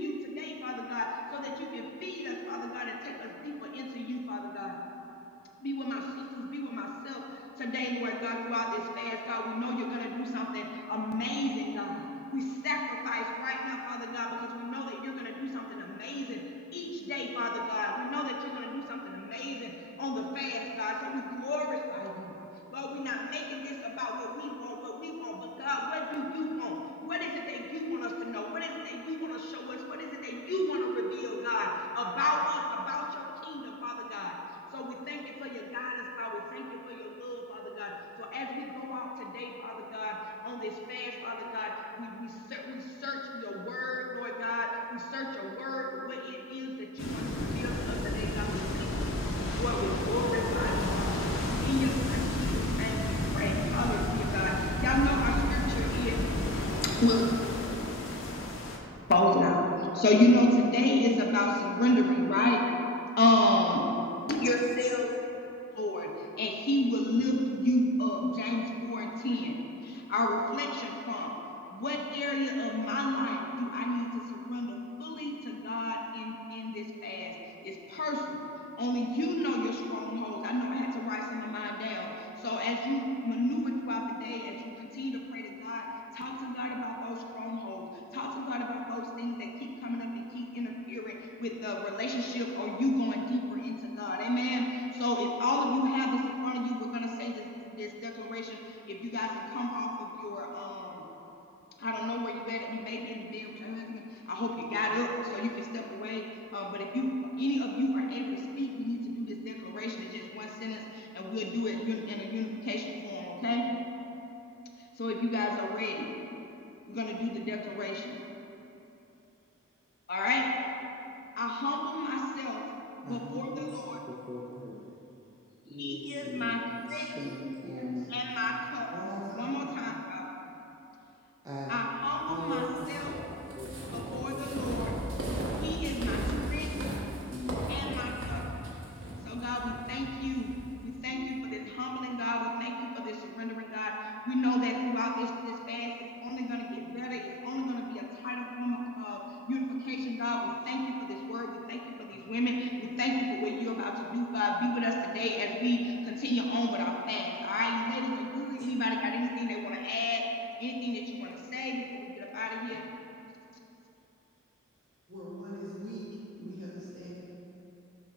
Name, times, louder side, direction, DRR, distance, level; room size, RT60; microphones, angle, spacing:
voice 1, 0.0-4.8 5.6-16.4 16.7-19.7 20.0-22.4 22.7-34.4 34.7-40.2 40.4-49.1 49.5-51.3 51.6-56.1 56.5-57.3 59.1-62.6 63.2-63.8 64.3-65.1 65.7-71.3 71.7-77.3 77.6-78.5 78.8-85.9 86.1-87.9 88.1-101.1 101.8-106.2 106.5-107.1 107.4-113.6 115.0-116.1 116.9-118.2 120.1-120.5 121.4-122.7 123.0-124.0 125.8-126.6 126.9-127.1 128.1-128.9 129.3-130.2 131.7-133.1 133.9-135.0 135.6-136.2 136.5-136.7 137.7-138.4 139.2-140.6 140.8-149.2 149.5-160.2 160.6-162.9, left 1 dB, 50° left, 1 dB, 0.7 m, -32 dB
sound 1, 47.0-58.8, left 1 dB, 80° left, 0.8 m, -32 dB
voice 2, 123.0-124.9 125.7-128.5 131.4-131.8 132.3-134.8 135.1-135.3 136.1-137.0 137.3-138.2 141.1-141.7 152.1-152.2 158.6-158.7, left 1 dB, 15° right, -5 dB, 0.5 m, -41 dB
voice 3, 128.9-129.6 136.7-137.0 165.1-166.1 166.4-167.2, equal, 55° right, -9 dB, 0.9 m, -42 dB
sound 2, 132.7-140.6, right 1 dB, 80° right, 1.1 m, -36 dB
6.3 x 4.0 x 5.7 m, 2.9 s
head